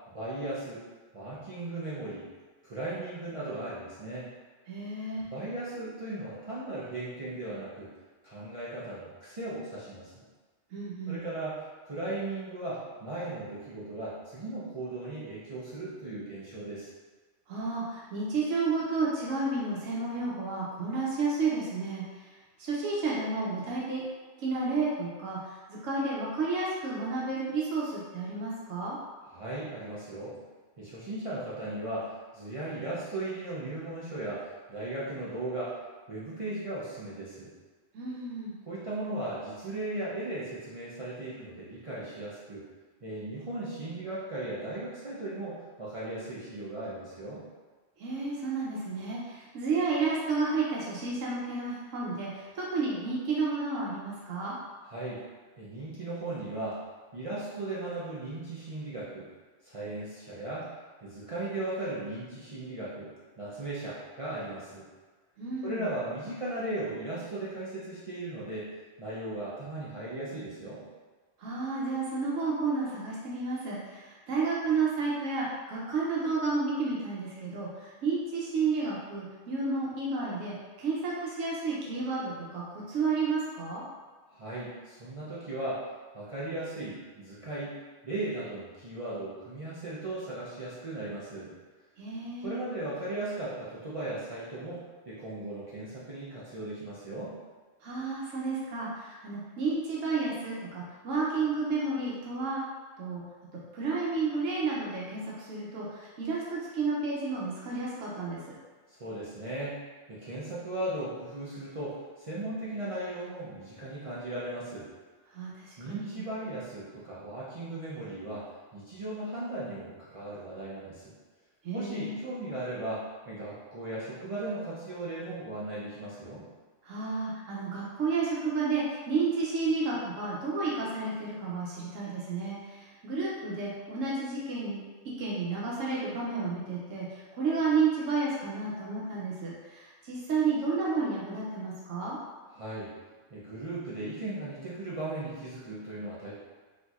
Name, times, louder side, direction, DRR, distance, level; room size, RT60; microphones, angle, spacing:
voice 1, 0.1-0.8 1.1-2.3 2.6-4.3 5.2-7.9 8.2-10.2 11.1-16.9 29.3-30.3 30.8-35.7 36.1-37.5 38.7-42.6 43.0-47.4 54.9-55.2 55.6-56.8 57.1-59.3 59.6-60.7 61.0-63.1 63.4-64.9 65.6-68.7 69.0-70.8 84.3-85.8 86.1-87.7 88.0-91.5 92.4-97.3 108.9-109.8 110.1-114.9 115.8-121.1 121.7-126.4 142.5-142.9 143.3-146.3, right 2 dB, 45° right, -10 dB, 0.4 m, -37 dB
voice 2, 4.7-5.3 10.7-11.2 17.5-22.3 22.6-24.0 24.4-29.0 37.9-38.5 48.0-54.6 65.4-65.8 71.4-83.8 92.0-92.5 97.8-102.6 103.0-103.2 103.7-108.4 115.3-116.2 121.6-122.1 126.8-134.8 135.2-142.2, right 4 dB, 85° right, -5 dB, 1.0 m, -31 dB
4.0 x 2.6 x 2.3 m, 1.4 s
omnidirectional pair, 1.3 m